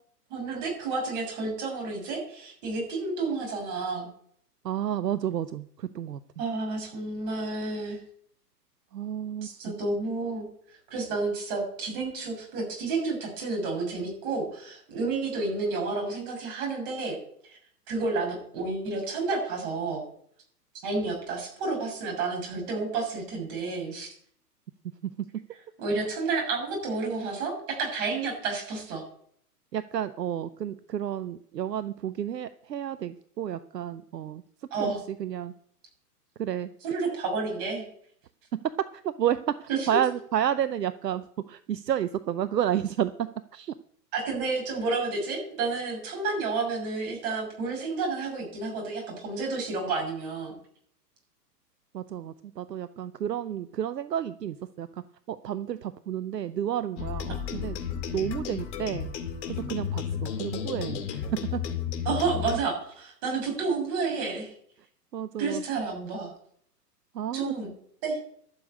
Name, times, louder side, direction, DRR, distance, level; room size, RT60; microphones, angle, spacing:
voice 1, 0.3-4.1 6.4-8.0 9.4-10.5 10.9-17.2 17.9-20.0 20.8-24.1 25.8-29.0 34.7-35.0 36.8-37.8 39.7-39.8 44.1-50.5 62.0-64.5 65.4-66.3 67.3-67.7 68.0-68.2, right 3 dB, 40° right, 1 dB, 6.6 m, -30 dB
voice 2, 4.6-6.2 8.9-9.7 25.0-25.4 29.7-34.4 34.8-34.9 35.2-35.5 36.4-36.7 38.9-43.7 51.9-57.8 58.1-59.1 59.5-61.6 65.1-65.6 67.1-67.5, right 10 dB, 80° right, 15 dB, 0.7 m, -31 dB
sound 1, 57.0-62.6, left 8 dB, 45° left, 2.2 m, -33 dB
12.0 x 6.6 x 8.5 m, 0.64 s
figure-of-eight pair, 110°, 48 cm